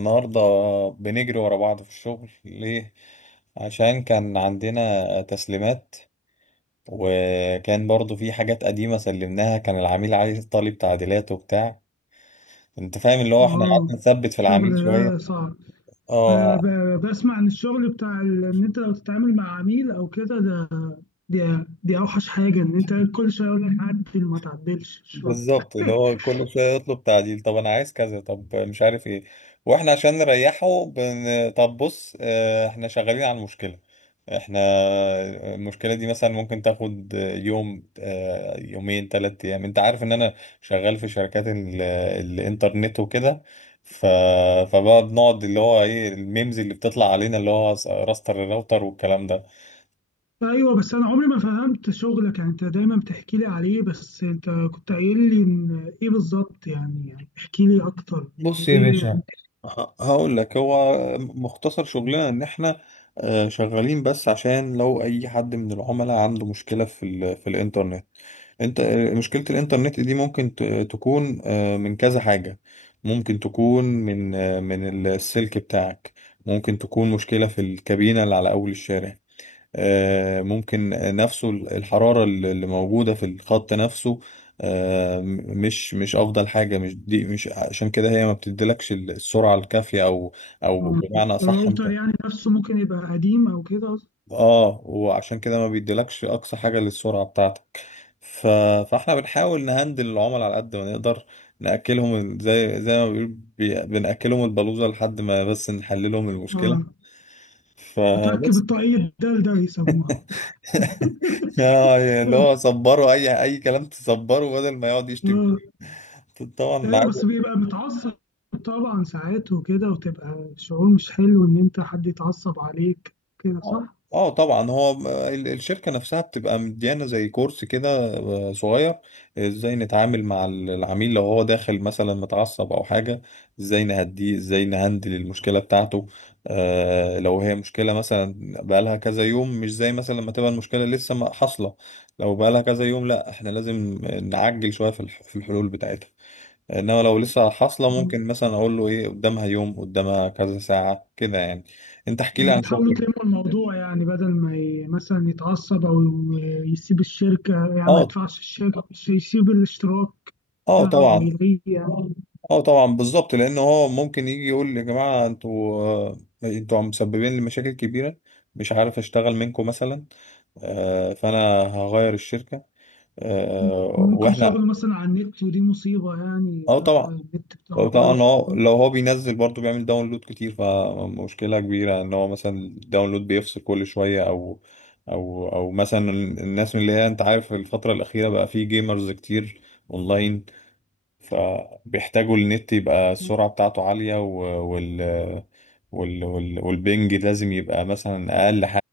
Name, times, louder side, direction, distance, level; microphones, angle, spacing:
voice 1, 0.0-3.2 3.6-6.0 6.9-11.7 12.8-15.1 16.1-16.6 25.1-33.7 34.3-49.8 58.4-59.2 59.6-91.8 94.3-106.8 107.8-108.5 109.9-115.4 115.8-117.2 123.6-123.8 124.1-152.9 157.9-158.1 160.7-161.3 162.5-168.1 168.6-170.4 170.6-172.6 173.2-174.6 176.7-177.1 177.8-184.6 185.1-189.5 189.9-190.6 191.3-195.4 195.9-198.8, left 1 dB, 20° left, 6.5 m, -21 dB
voice 2, 13.4-13.9 14.5-15.6 16.3-21.0 21.3-25.4 25.8-26.5 50.4-58.3 58.6-59.2 90.8-91.0 91.4-94.0 106.5-106.9 108.2-110.5 110.8-111.7 112.2-112.5 115.2-115.7 116.8-118.2 118.5-122.9 123.4-123.9 148.0-148.1 152.4-160.1 160.8-162.1 173.6-173.7 174.0-177.2 177.7-178.2 178.5-178.6 193.2-193.3, left 3 dB, 50° left, 5.6 m, -21 dB
wide cardioid pair, 55°, 31 cm